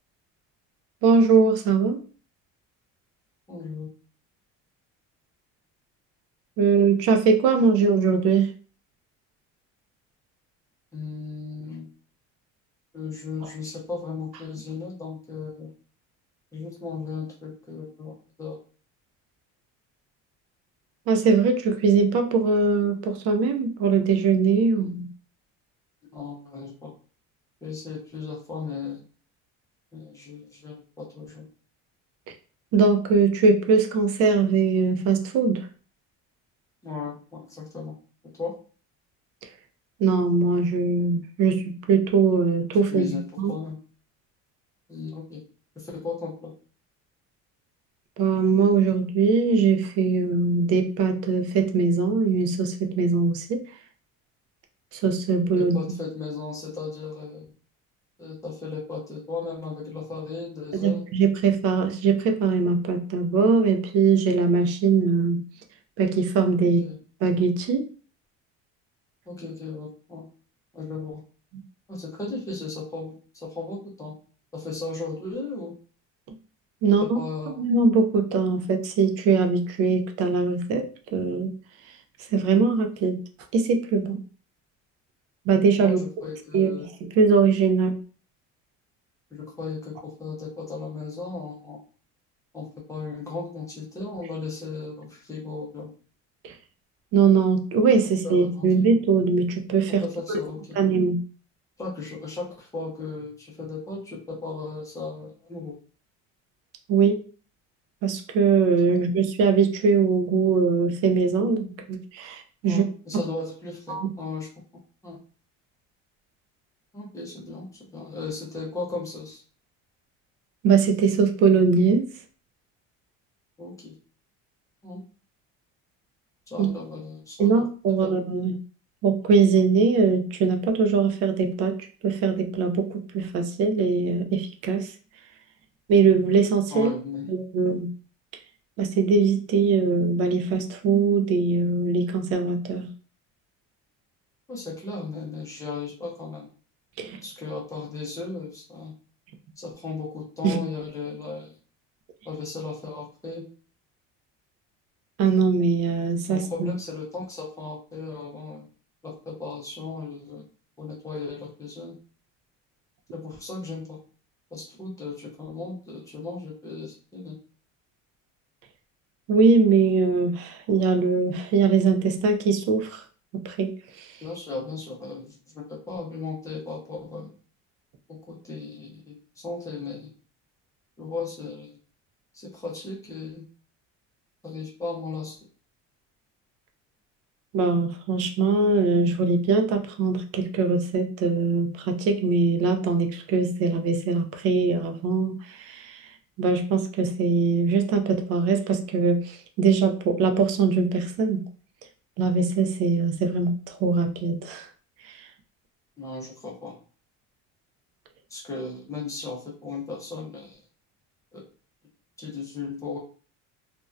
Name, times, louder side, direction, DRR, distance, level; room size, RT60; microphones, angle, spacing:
voice 1, 1.0-2.0 6.6-8.5 21.1-25.1 32.7-35.6 40.0-43.6 48.2-53.6 55.0-55.8 60.7-65.4 66.0-66.8 67.2-67.8 76.8-77.2 77.6-80.8 81.1-81.5 82.3-83.2 83.5-84.2 85.5-86.0 86.5-86.7 87.2-87.9 96.4-96.5 97.1-100.0 100.8-101.2 106.9-107.2 108.0-112.8 113.9-114.1 120.6-122.1 126.6-126.7 127.4-128.6 129.0-131.8 132.0-132.9 133.1-134.9 135.9-136.9 137.3-137.9 138.8-142.9 147.0-147.2 150.4-150.6 155.2-156.7 169.3-173.0 173.4-173.7 174.0-174.1 187.5-195.9 196.4-199.2 199.6-201.4 202.2-204.6, right 5 dB, 50° right, 6 dB, 0.4 m, -21 dB
voice 2, 3.5-3.9 10.9-11.9 12.9-15.7 16.5-18.6 24.7-24.9 26.1-26.9 27.6-29.0 29.9-31.5 36.8-38.0 38.3-38.6 42.9-43.8 44.9-45.4 45.8-46.5 55.6-57.5 58.2-61.0 66.6-67.0 69.3-70.3 70.7-71.2 71.9-74.1 74.5-75.7 77.0-77.6 85.8-86.9 89.3-91.8 92.5-95.9 98.2-98.9 100.0-100.8 101.8-105.8 108.9-109.0 112.6-114.5 115.0-115.2 116.9-119.4 123.6-123.9 124.8-125.0 126.5-128.1 136.7-137.3 144.5-146.5 147.2-148.9 149.6-151.5 152.2-153.4 156.3-158.7 159.0-160.4 160.8-162.0 163.1-164.0 164.5-167.4 174.2-177.3 178.1-180.1 181.0-181.8 182.3-183.4 184.4-185.4 206.0-206.8 208.3-210.6 211.3-211.4 212.2-213.0, left 4 dB, 10° left, -3 dB, 0.5 m, -36 dB
2.5 x 2.2 x 2.2 m, 0.40 s
cardioid pair, 165°, 30 cm